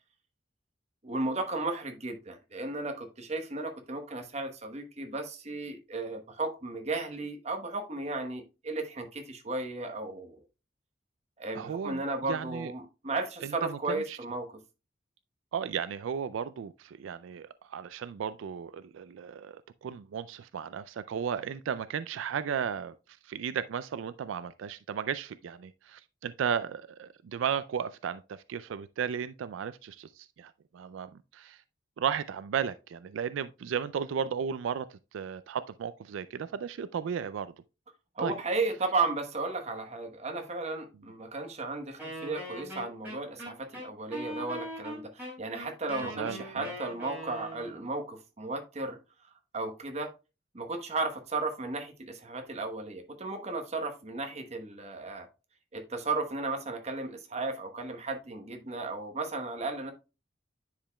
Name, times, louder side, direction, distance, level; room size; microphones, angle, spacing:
voice 1, 1.0-10.4 11.4-14.6 38.2-49.0 49.5-50.1 50.5-55.3 55.7-59.9, right 3 dB, 35° right, 1.0 m, -34 dB
voice 2, 11.5-12.7 13.4-14.2 15.5-22.9 23.2-31.6 32.0-37.5 38.2-38.3 46.0-46.7, right 7 dB, 85° right, 0.3 m, -35 dB
Wind instrument woodwind instrument, 42.0-47.8, equal, 10° right, 3.9 m, -41 dB
10.0 x 5.0 x 2.2 m
head